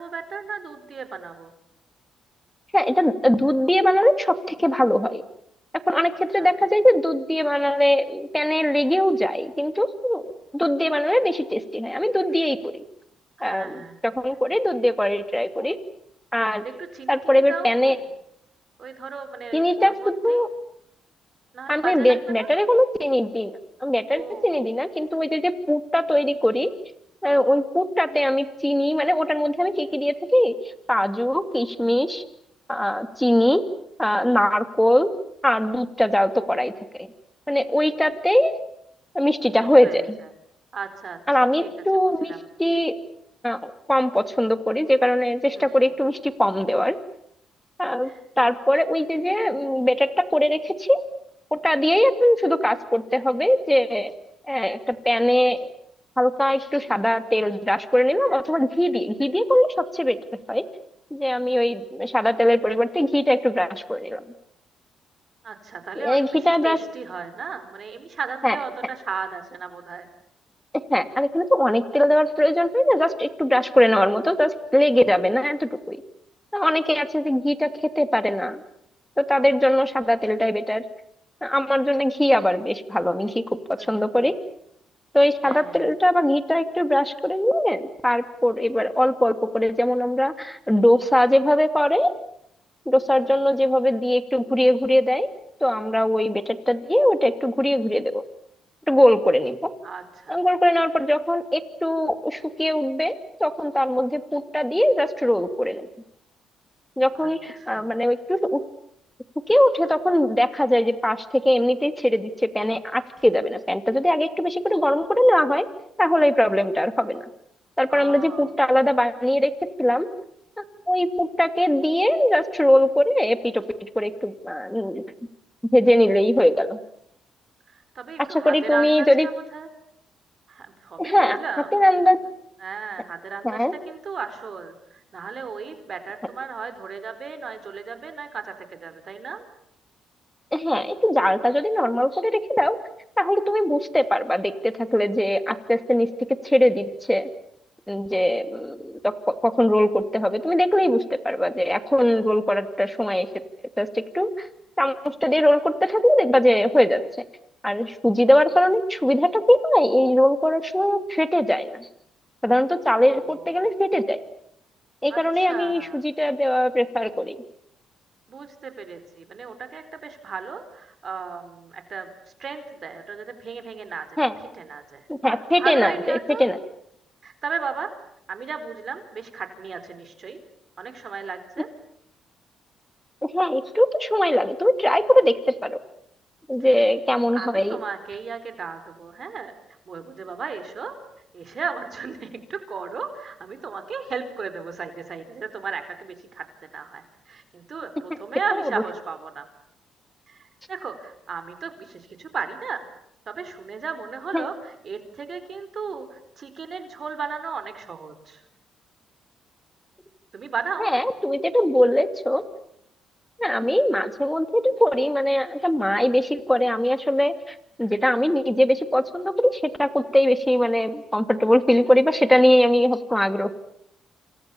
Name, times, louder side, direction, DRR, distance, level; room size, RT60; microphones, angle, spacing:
voice 1, 0.0-1.5 5.9-6.0 6.3-6.5 13.4-14.0 16.6-18.1 18.8-20.4 21.5-22.5 24.1-24.5 39.6-40.3 40.7-41.2 41.6-41.7 42.0-42.4 45.5-45.6 48.0-48.2 65.4-70.1 83.8-84.3 85.4-85.9 93.1-93.4 95.8-96.0 99.8-100.4 107.1-107.3 107.6-108.0 117.9-118.5 127.7-129.7 130.5-132.1 132.6-133.6 133.9-139.5 152.1-152.3 162.7-163.8 165.1-165.2 165.5-166.0 168.3-172.1 172.4-174.2 174.5-176.5 177.2-177.9 178.3-180.4 180.8-181.7 187.3-189.5 189.9-190.9 191.3-199.5 200.3-202.8 203.3-208.4 210.3-210.9, right 5 dB, 45° right, 9 dB, 4.3 m, -35 dB
voice 2, 2.7-5.2 5.9-10.3 10.5-12.8 13.4-13.8 14.2-15.8 16.3-16.6 17.1-18.0 19.5-20.5 21.7-26.7 27.2-30.5 30.9-32.2 32.7-33.6 34.0-35.1 35.4-36.7 37.0-37.1 37.5-38.6 39.1-39.9 41.3-42.3 42.6-42.9 43.4-47.0 47.8-48.1 48.4-51.0 51.5-54.1 54.5-55.7 56.2-60.2 60.5-60.6 61.1-64.2 66.0-66.8 68.4-68.6 70.9-76.0 76.5-77.7 78.0-78.6 79.2-80.8 81.4-83.4 83.9-84.3 85.1-92.2 92.9-95.3 95.6-98.2 98.9-99.7 100.3-105.9 107.0-108.6 109.5-115.7 116.0-117.2 117.8-119.5 119.8-120.1 120.6-123.6 124.0-125.0 125.7-126.8 128.3-129.3 131.0-131.4 131.7-132.2 133.4-133.7 140.5-142.8 143.2-146.1 146.4-147.3 147.9-153.3 153.8-154.5 154.8-157.0 157.6-161.9 162.4-164.2 165.0-167.4 174.2-174.3 175.1-176.6 183.2-185.8 186.5-187.8 198.5-198.6 204.3-204.5 210.8-212.4 213.4-223.5, left 1 dB, 5° left, 9 dB, 2.6 m, -21 dB
28.0 x 27.5 x 7.1 m, 0.75 s
cardioid pair, 90°, 0 cm